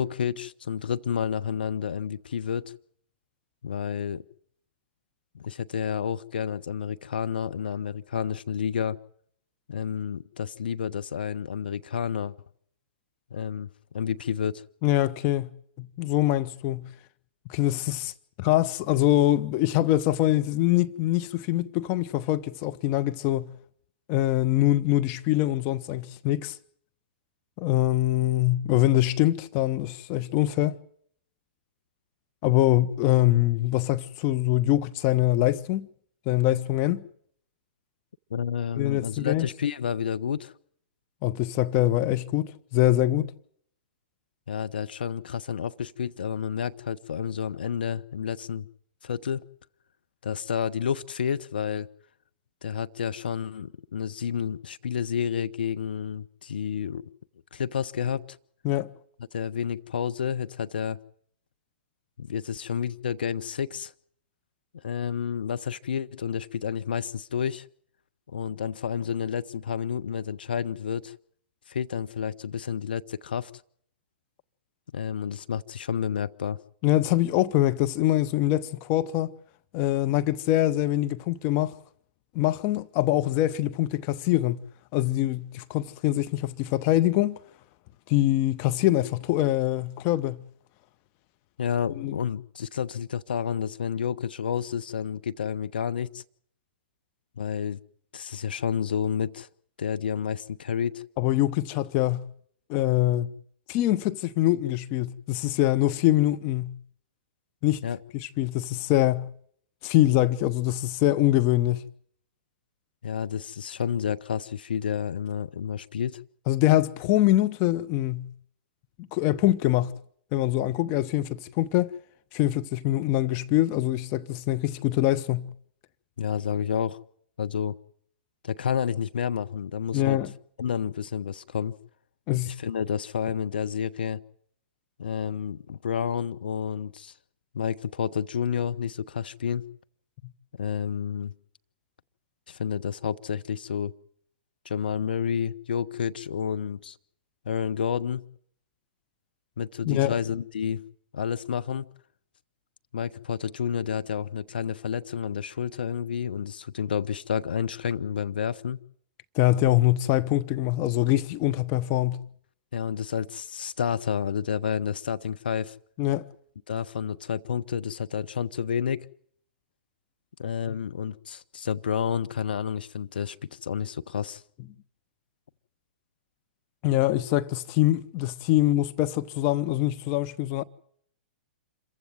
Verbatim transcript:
Jokic zum dritten Mal nacheinander M V P wird, weil ich hätte ja auch gerne als Amerikaner in der amerikanischen Liga ähm, das lieber, dass ein Amerikaner ähm, M V P wird. Ja, okay. So meinst du. Okay, das ist krass. Also, ich habe jetzt davon jetzt nicht, nicht so viel mitbekommen. Ich verfolge jetzt auch die Nuggets so äh, nur, nur die Spiele und sonst eigentlich nichts. Ähm, aber wenn das stimmt, dann ist es echt unfair. Aber ähm, was sagst du zu so Jokic seiner Leistung, seinen Leistungen in den Ähm, letzten also letztes Games? Spiel war wieder gut. Also ich sag, der war echt gut. Sehr, sehr gut. Ja, der hat schon krass dann aufgespielt, aber man merkt halt vor allem so am Ende, im letzten Viertel, dass da die Luft fehlt, weil der hat ja schon eine sieben Spiele-Serie gegen die Clippers gehabt. Ja. Hat er wenig Pause. Jetzt hat er, jetzt ist schon wieder Game sechs, ähm, was er spielt, und er spielt eigentlich meistens durch. Und dann vor allem so in den letzten paar Minuten, wenn es entscheidend wird, fehlt dann vielleicht so ein bisschen die letzte Kraft. Ähm, und das macht sich schon bemerkbar. Ja, das habe ich auch bemerkt, dass immer so im letzten Quarter äh, Nuggets sehr, sehr wenige Punkte mach, machen, aber auch sehr viele Punkte kassieren. Also die, die konzentrieren sich nicht auf die Verteidigung, die kassieren einfach To- äh, Körbe. Ja, und ich glaube, das liegt auch daran, dass wenn Jokic raus ist, dann geht da irgendwie gar nichts, weil das ist ja schon so mit der, die am meisten carried. Aber Jokic hat ja äh, vierundvierzig Minuten gespielt. Das ist ja nur vier Minuten Ja, nicht gespielt. Das ist sehr viel, sage ich. Also das ist sehr ungewöhnlich. ja, das ist schon sehr krass, wie viel der immer, immer spielt. Also der hat pro Minute einen K- äh, Punkt gemacht, wenn man so anguckt. Er hat vierundvierzig Punkte, vierundvierzig Minuten lang gespielt. Also ich sage, das ist eine richtig gute Leistung. Ja, sage ich auch. Also, der kann eigentlich nicht mehr machen. Da muss halt Ja, von anderen ein bisschen was kommen. Ich es, finde, dass vor allem in der Serie ähm, Brown und Michael Porter Junior nicht so krass spielen. Ähm, Ich finde, dass hauptsächlich so Jamal Murray, Jokic und Aaron Gordon mit so die drei ja, sind, die alles machen. Michael Porter Junior, der hat ja auch eine kleine Verletzung an der Schulter irgendwie und es tut ihn, glaube ich, stark einschränken beim Werfen. der hat ja auch nur zwei Punkte gemacht, also richtig unterperformt. Ja, und das als Starter, also der war ja in der Starting Five, Ja, davon nur zwei Punkte, das hat dann schon zu wenig. Ähm, und dieser Brown, keine Ahnung, ich finde, der spielt jetzt auch nicht so krass. ja, ich sag, das Team, das Team muss besser zusammen, also nicht zusammenspielen, sondern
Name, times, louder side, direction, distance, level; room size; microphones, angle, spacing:
voice 1, 0.0-2.7 3.6-4.2 5.3-9.0 9.7-12.3 13.3-13.7 13.9-14.6 38.3-40.5 44.5-48.7 49.0-49.4 50.2-51.9 52.6-57.1 57.5-58.2 59.3-61.0 62.2-63.9 64.8-67.7 68.3-71.1 71.7-73.5 74.9-76.6 91.6-96.2 97.4-97.8 98.1-99.5 99.8-101.0 107.8-108.0 113.0-116.2 126.2-127.0 127.4-127.8 128.4-130.2 130.6-131.7 132.5-134.2 135.0-137.1 137.5-139.6 140.6-141.3 142.5-143.9 144.6-147.0 147.5-148.2 149.6-150.8 151.1-151.9 152.9-158.8 162.7-165.8 166.7-169.1 170.4-174.4, left 7 dB, 60° left, 0.9 m, -30 dB
voice 2, 14.8-15.5 15.8-16.8 17.5-18.1 18.4-23.5 24.1-26.6 27.6-30.8 32.4-35.9 36.3-37.0 38.8-39.5 41.2-43.3 58.6-58.9 76.8-79.3 79.7-81.8 82.3-84.6 84.9-87.4 88.1-90.4 92.0-92.2 101.2-102.2 102.7-103.3 103.7-106.7 107.6-107.8 108.1-109.3 109.8-111.8 116.5-118.3 119.1-119.9 120.3-121.9 122.3-125.5 129.9-130.3 132.3-132.5 149.9-150.2 159.3-162.2 166.0-166.3 176.8-180.6, left 15 dB, 35° left, 0.9 m, -24 dB
27.5 x 15.0 x 7.8 m
figure-of-eight pair, 110°, 6 cm